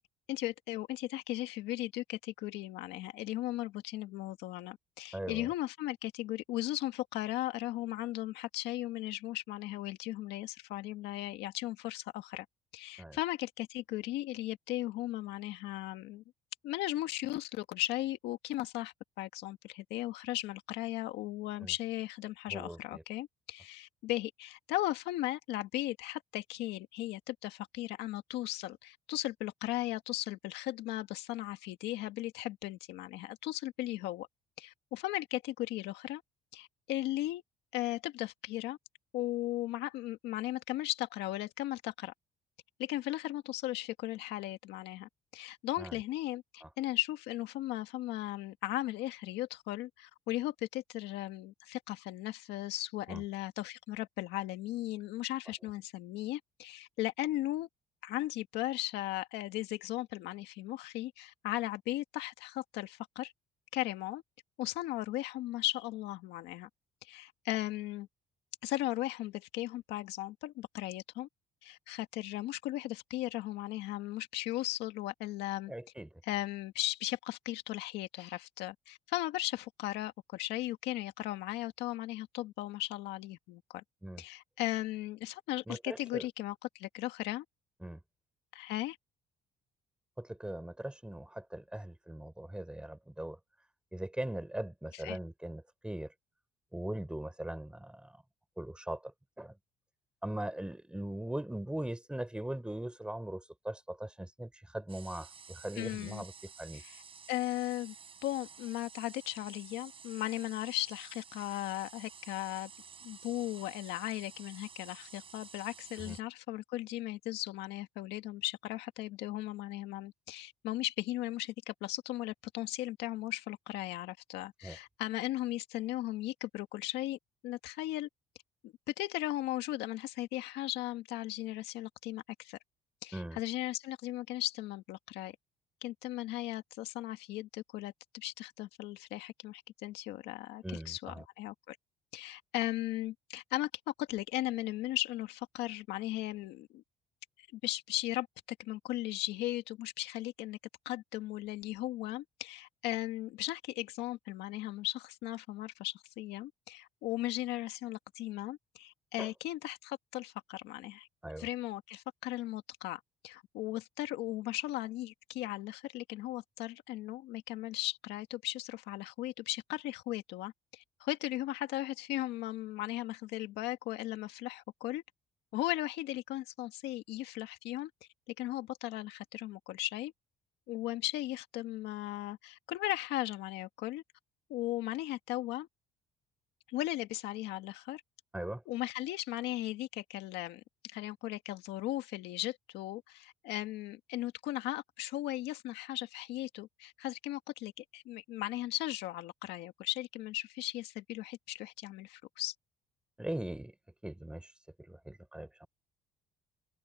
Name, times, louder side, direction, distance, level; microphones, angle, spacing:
voice 1, 0.3-12.4 12.7-16.2 16.6-34.3 34.6-36.2 36.5-37.4 37.7-38.8 39.1-42.1 42.8-57.7 58.0-63.3 63.7-64.2 64.6-66.7 67.0-68.1 68.6-71.3 71.6-75.7 76.2-83.8 84.2-87.4 88.5-89.0 94.9-95.2 105.7-106.2 106.7-107.0 107.3-107.9 108.2-112.7 113.0-127.2 127.4-128.1 128.6-132.6 133.0-135.3 135.8-141.8 142.1-146.8 147.4-148.3 148.6-150.6 150.8-161.1 161.4-175.0 175.5-177.9 178.3-180.1 180.7-184.0 184.5-185.7 186.7-188.0 188.6-202.5, left 16 dB, 90° left, 1.8 m, -37 dB
voice 2, 5.1-5.5 13.0-13.2 21.6-21.7 22.5-22.8 45.8-46.0 46.6-46.7 53.1-53.2 75.7-76.1 84.0-84.2 85.7-86.2 87.8-88.0 90.2-93.4 93.9-96.1 96.7-98.2 98.6-99.1 99.4-99.5 100.2-106.3 106.6-106.8 116.0-116.2 124.6-124.8 133.1-133.4 140.6-141.2 159.2-159.3 161.2-161.5 188.3-188.6 203.2-203.7 204.0-204.5 204.9-205.7, right 1 dB, 5° right, 4.8 m, -40 dB
sound 1, 104.9-116.2, right 6 dB, 35° right, 4.8 m, -52 dB
cardioid pair, 110°, 17 cm